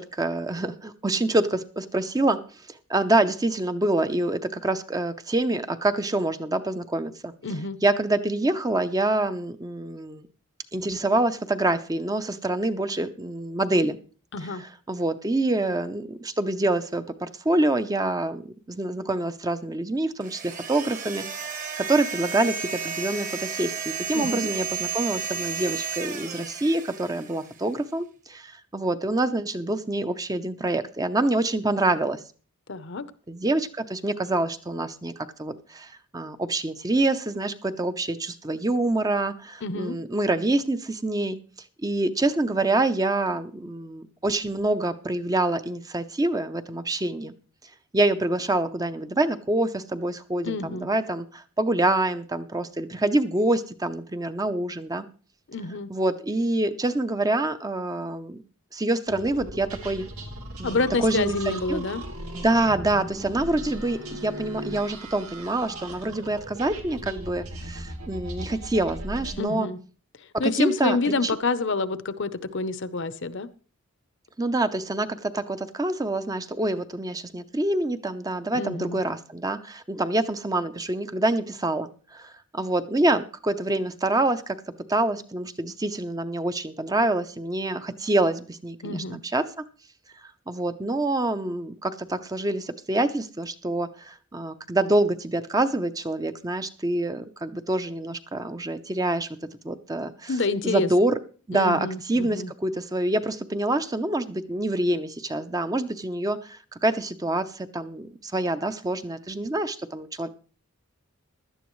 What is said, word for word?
Ка очень чётко сп спросила. А, да, действительно было, и это как раз к э, к теме, а как ещё можно, да, познакомиться. Мгм. Я когда переехала, я, м, интересовалась фотографией, но со стороны больше, м, модели. Ага. Вот, и, э, чтобы сделать своё по портфолио, я зна знакомилась с разными людьми, в том числе фотографами, которые предлагали какие-то определённые фотосессии. Таким Мгм. образом, я познакомилась с одной девочкой из России, которая была фотографом. Вот, и у нас, значит, был с ней общий один проект, и она мне очень понравилась. Так. Девочка, то есть мне казалось, что у нас с ней как-то вот, а, общие интересы, знаешь, какое-то общее чувство юмора, Мгм. м, мы ровесницы с ней. И, честно говоря, я, м, очень много проявляла инициативы в этом общении. Я её приглашала куда-нибудь: "Давай на кофе с тобой сходим", там, Мгм. "Давай там погуляем", там, просто, или "Приходи в гости", там, например, на ужин, да. Мгм. Вот, и, честно говоря, а, с её стороны вот я такой, м, Обратной такой же связи не было, инициативы да? Да, да, то есть она вроде бы, я понима я уже потом понимала, что она вроде бы и отказать мне как бы, м, не хотела, знаешь, но Мгм. по Ну и всем своим каким-то видом причи показывала вот какое-то такое несогласие, да? Ну да, то есть она как-то так вот отказывала, знаешь, что: "Ой, вот у меня щас нет времени", там, да, "Давай там в другой Мгм. раз", там, да. Ну, там, я там сама напишу, и никогда не писала. А, вот, ну, я какое-то время старалась, как-то пыталась, потому что действительно она мне очень понравилась, и мне хотелось бы с ней, конечно, Мгм. общаться. Вот, но, м, как-то так сложились обстоятельства, что, а, когда долго тебе отказывает человек, знаешь, ты как бы тоже немножко уже теряешь вот этот вот, э, Да, интерес. задор, да, Мгм, активность мгм. какую-то свою. Я просто поняла, что, ну, может быть, не время сейчас, да, может быть, у неё какая-то ситуация там своя, да, сложная. Ты же не знаешь, что там у чело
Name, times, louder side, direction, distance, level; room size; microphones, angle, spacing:
voice 1, 0.0-2.4 2.9-7.3 7.8-10.3 10.7-14.0 14.4-32.2 33.3-41.4 41.8-47.3 47.9-55.0 55.9-58.4 58.7-60.1 60.6-61.8 62.3-69.7 70.4-71.3 74.4-84.6 84.9-89.6 90.5-99.3 99.6-100.3 100.6-101.2 101.5-110.3, right 2 dB, 15° right, 0.6 m, -26 dB
voice 2, 7.4-7.8 14.3-14.6 24.1-24.5 32.7-33.0 39.6-40.0 50.4-50.9 55.5-55.9 60.6-62.0 69.4-69.8 70.4-73.5 78.5-79.0 88.8-89.2 100.3-100.9 101.5-102.5, left 3 dB, 55° left, 0.7 m, -28 dB
sound 1, 20.2-27.6, right 6 dB, 35° right, 1.2 m, -33 dB
sound 2, 59.1-69.4, right 1 dB, 90° right, 2.7 m, -38 dB
16.5 x 12.0 x 3.1 m
head